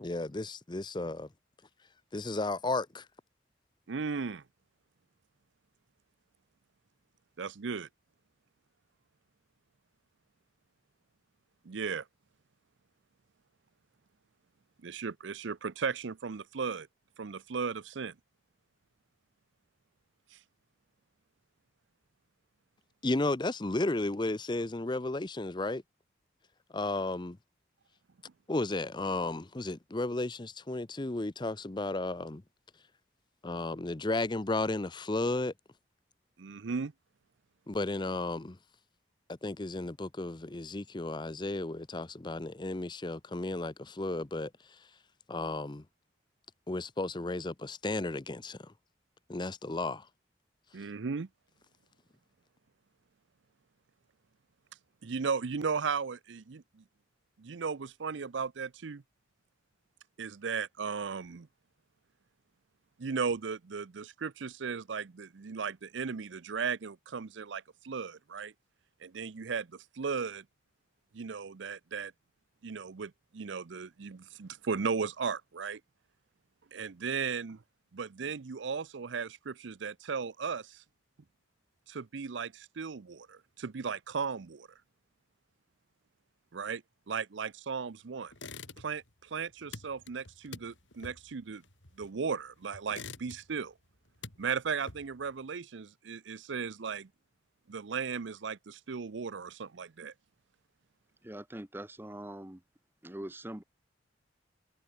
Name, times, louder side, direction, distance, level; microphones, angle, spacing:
voice 1, 0.0-1.3 2.1-3.1 23.0-25.8 26.7-27.4 28.5-32.4 33.4-35.5 37.7-38.6 39.3-44.9 45.3-45.8 46.7-48.7 49.3-50.1, left 2 dB, 25° left, 0.6 m, -33 dB
voice 2, 3.9-4.4 7.4-7.9 11.6-12.0 14.8-16.9 17.2-18.1 20.3-20.4 36.4-36.9 50.7-51.3 55.0-56.8 57.4-59.0 60.2-61.5 63.0-68.5 69.0-70.4 71.1-72.1 72.6-75.8 76.7-77.6 77.9-80.8 81.9-84.7 86.5-88.3 88.8-91.6 92.0-93.7 94.4-97.1 97.7-100.1, right 5 dB, 70° right, 0.6 m, -36 dB
sound 1, 88.3-89.1 89.4-92.3 92.7-93.7 94.0-95.3, left 4 dB, 80° left, 4.3 m, -47 dB
voice 3, 101.2-102.6 103.0-103.6, right 1 dB, 10° right, 0.9 m, -43 dB
head